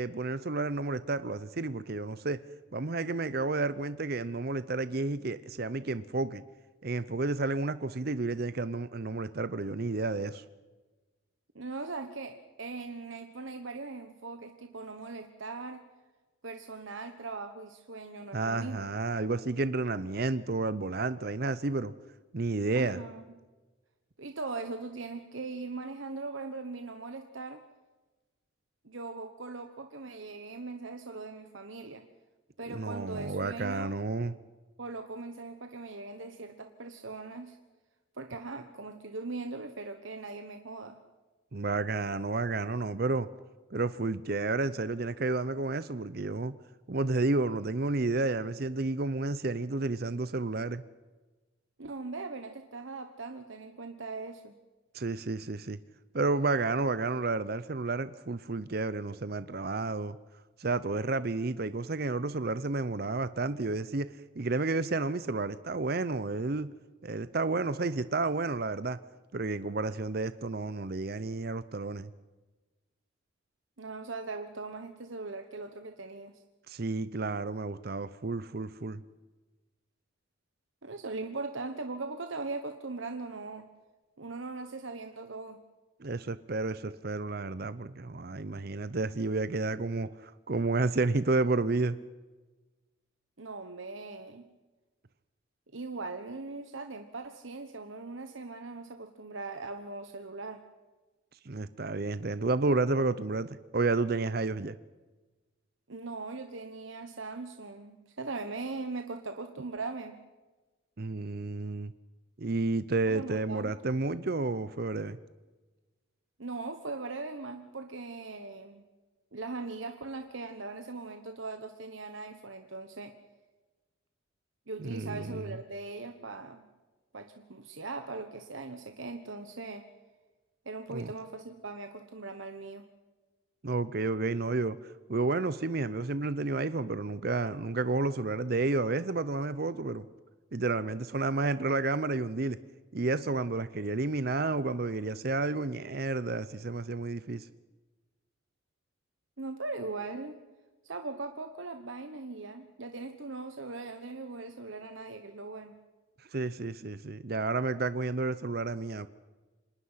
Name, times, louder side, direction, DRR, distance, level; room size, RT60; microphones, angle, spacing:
voice 1, 0.0-2.4 2.7-6.4 6.8-10.4 18.3-21.9 22.3-23.0 32.7-34.3 41.5-43.3 43.7-46.5 46.9-50.8 54.9-55.8 56.1-60.2 60.6-64.1 64.4-66.7 67.0-69.0 69.3-72.1 76.7-79.0 86.0-92.0 101.5-104.7 111.0-111.9 112.4-115.2 124.8-125.4 130.9-131.1 133.6-134.8 135.1-140.1 140.5-142.6 142.9-147.5 156.3-159.1, right 3 dB, 50° right, 14 dB, 0.7 m, -31 dB
voice 2, 11.5-15.8 16.4-18.9 22.7-23.2 24.2-27.6 28.8-32.0 32.6-34.0 34.8-37.6 38.1-41.0 51.8-54.5 73.8-76.4 80.8-83.7 84.2-85.6 93.4-94.4 95.7-100.6 105.9-110.2 113.0-114.0 116.4-118.8 119.3-123.2 124.7-126.7 127.1-129.9 130.6-132.9 149.4-150.4 150.8-155.7, right 3 dB, 75° right, 7 dB, 1.2 m, -40 dB
26.5 x 19.5 x 5.8 m, 1.2 s
head